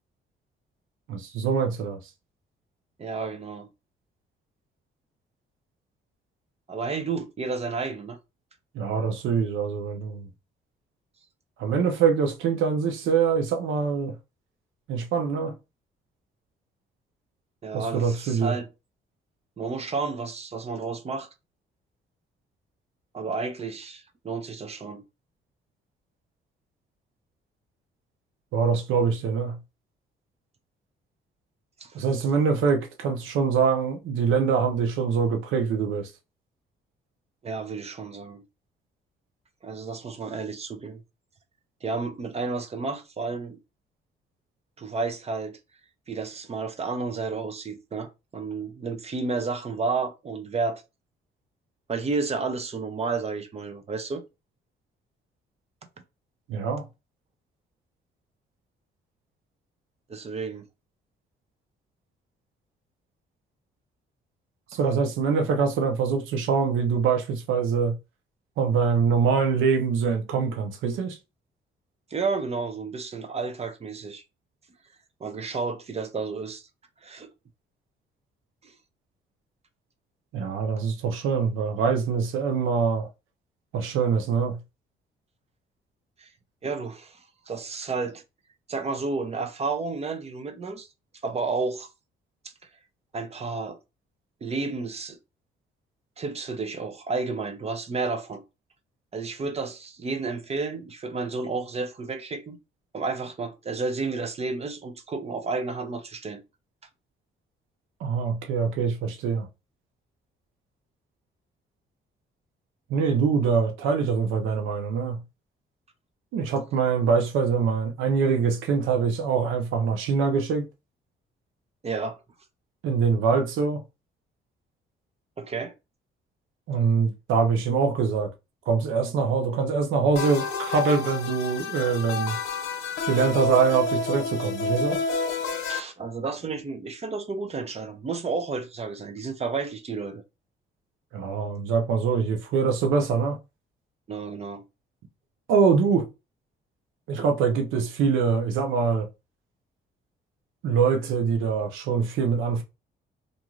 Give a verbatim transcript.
So meinst du das? Ja, genau. Aber hey, du, jeder seine eigene, ne? Ja, das sowieso. Also, wenn du. Am Endeffekt, das klingt an sich sehr, ich sag mal, entspannt, ne? Ja, Was das ist dir? halt, man muss schauen, was, was man draus macht. Aber eigentlich lohnt sich das schon. Ja, das glaube ich dir, ne? Das heißt, im Endeffekt kannst du schon sagen, die Länder haben dich schon so geprägt, wie du bist. Ja, würde ich schon sagen. Also das muss man ehrlich zugeben. Die haben mit einem was gemacht, vor allem, du weißt halt, wie das mal auf der anderen Seite aussieht, ne? Man nimmt viel mehr Sachen wahr und wert. Weil hier ist ja alles so normal, sage ich mal, weißt du? Ja. Deswegen. So, das heißt, im Endeffekt hast du dann versucht zu schauen, wie du beispielsweise von deinem normalen Leben so entkommen kannst, richtig? Ja, genau, so ein bisschen alltagsmäßig. Mal geschaut, wie das da so ist. Ja, das ist doch schön, weil Reisen ist ja immer was Schönes, ne? Ja, du, das ist halt, sag mal so, eine Erfahrung, ne, die du mitnimmst, aber auch ein paar Lebenstipps für dich auch allgemein. Du hast mehr davon. Also ich würde das jedem empfehlen. Ich würde meinen Sohn auch sehr früh wegschicken, um einfach mal, er soll sehen, wie das Leben ist, um zu gucken, auf eigene Hand mal zu stehen. Ah, okay, okay, ich verstehe. Nee, du, da teile ich auf jeden Fall deine Meinung, ne? Ich habe mein, beispielsweise mein einjähriges Kind habe ich auch einfach nach China geschickt, Ja, in den Wald so. okay. Und da habe ich ihm auch gesagt, kommst erst nach Hause, du kannst erst nach Hause krabbeln, wenn du ähm, gelernt hast, alleine auf dich zurückzukommen. Verstehst du? Also das finde ich, ein- ich finde das eine gute Entscheidung. Muss man auch heutzutage sein. Die sind verweichlicht, die Leute. Ja, und sag mal so, je früher, desto besser, ne? Na, genau. Aber du, ich glaube, da gibt es viele, ich sag mal, Leute, die da schon viel mit anfangen.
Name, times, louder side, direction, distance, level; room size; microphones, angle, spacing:
voice 1, 1.1-2.0 8.7-10.3 11.6-14.1 14.9-15.5 17.7-18.5 28.5-29.6 31.9-36.1 56.5-56.8 64.7-68.0 68.6-71.2 80.3-83.1 83.7-84.6 108.0-109.5 112.9-115.2 116.3-120.6 122.8-123.8 126.7-128.3 128.7-132.4 133.1-135.0 141.1-143.4 145.5-146.1 147.1-149.1 150.6-152.6, right 5 dB, 85° right, 0.6 m, -24 dB
voice 2, 3.0-3.7 6.7-8.2 17.6-18.7 19.6-21.3 23.1-25.0 31.8-32.0 37.4-38.4 39.6-41.0 41.8-43.6 44.8-45.6 46.1-50.8 51.9-54.2 60.1-60.7 64.7-64.8 72.1-74.2 75.2-76.6 77.0-77.3 78.6-78.7 86.2-86.3 86.6-88.2 88.7-90.9 91.2-91.9 93.1-93.8 94.4-95.2 96.2-98.4 99.1-102.6 102.9-106.4 121.8-122.2 125.4-125.7 135.7-140.2 144.1-144.6, right 4 dB, 30° right, 0.6 m, -31 dB
sound 1, 130.2-135.8, left 3 dB, 80° left, 0.6 m, -29 dB
2.6 x 2.4 x 3.0 m
cardioid pair, 90°, 20 cm